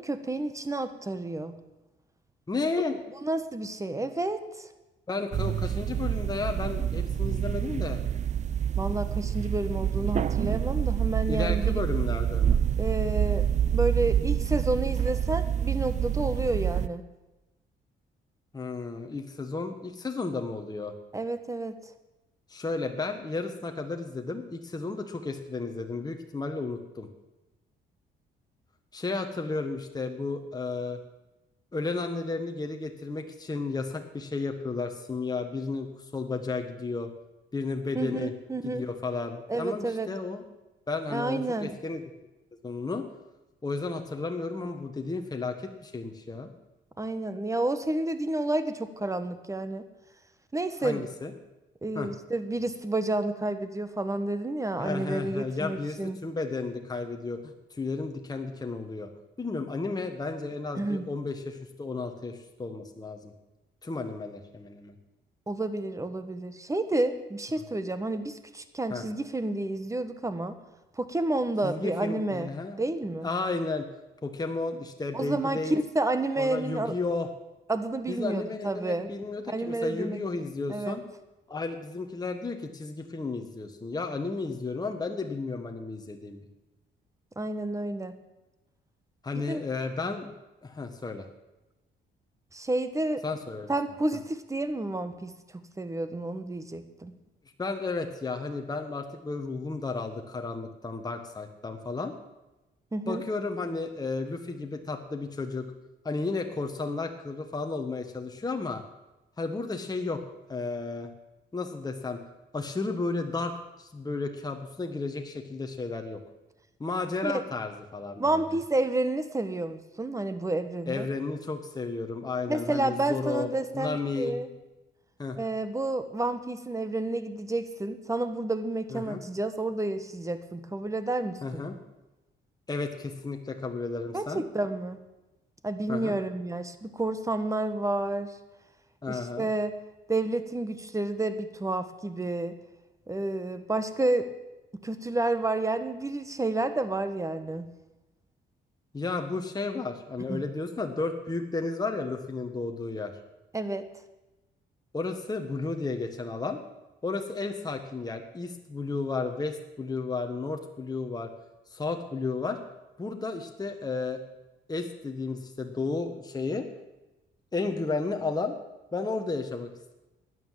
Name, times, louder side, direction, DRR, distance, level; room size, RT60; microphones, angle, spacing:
voice 1, 0.0-1.5 3.2-4.7 8.8-11.8 12.8-13.4 13.7-17.0 21.1-21.7 37.9-38.8 39.5-40.1 41.1-41.8 47.0-49.8 50.5-51.1 51.8-56.2 60.7-61.1 65.5-70.5 71.0-72.5 72.8-73.3 75.1-76.9 77.7-79.1 79.5-80.2 80.7-81.0 87.4-88.2 89.5-89.6 92.5-93.2 93.7-97.1 102.9-103.2 117.2-117.4 118.2-121.1 122.5-124.5 125.4-131.6 134.1-135.0 135.6-138.4 139.1-139.7 140.1-142.5 143.1-144.3 144.8-147.7 150.3-150.4 153.5-153.9, right 2 dB, 15° right, 11 dB, 1.3 m, -30 dB
voice 2, 2.5-3.0 5.1-8.0 11.3-12.6 18.5-20.9 22.5-27.1 28.9-31.0 31.7-35.9 36.1-37.1 37.5-38.3 38.6-40.4 40.9-42.1 42.6-43.1 43.6-46.5 50.8-51.3 51.9-52.1 54.8-59.1 59.4-63.3 63.8-65.0 68.9-69.0 71.6-72.8 73.2-73.9 74.2-75.8 76.4-77.3 78.1-81.0 81.5-86.4 89.2-90.3 90.6-91.3 93.2-93.7 97.6-102.1 103.0-105.7 106.0-108.8 109.4-111.1 111.5-112.2 112.5-113.5 113.8-116.2 116.8-118.4 120.9-123.5 123.7-124.4 125.2-125.4 128.9-129.2 131.4-131.8 132.7-134.4 135.9-136.2 139.0-139.5 148.9-153.1 154.9-156.6 157.0-161.3 161.7-162.6 163.0-164.2 164.7-166.7 167.5-168.6 168.9-169.7, left 3 dB, 20° left, 4 dB, 1.3 m, -33 dB
sound 1, 5.3-16.9, right 9 dB, 35° right, 0.4 m, -27 dB
12.5 x 9.5 x 7.5 m, 1.0 s
cardioid pair, 90°, 20 cm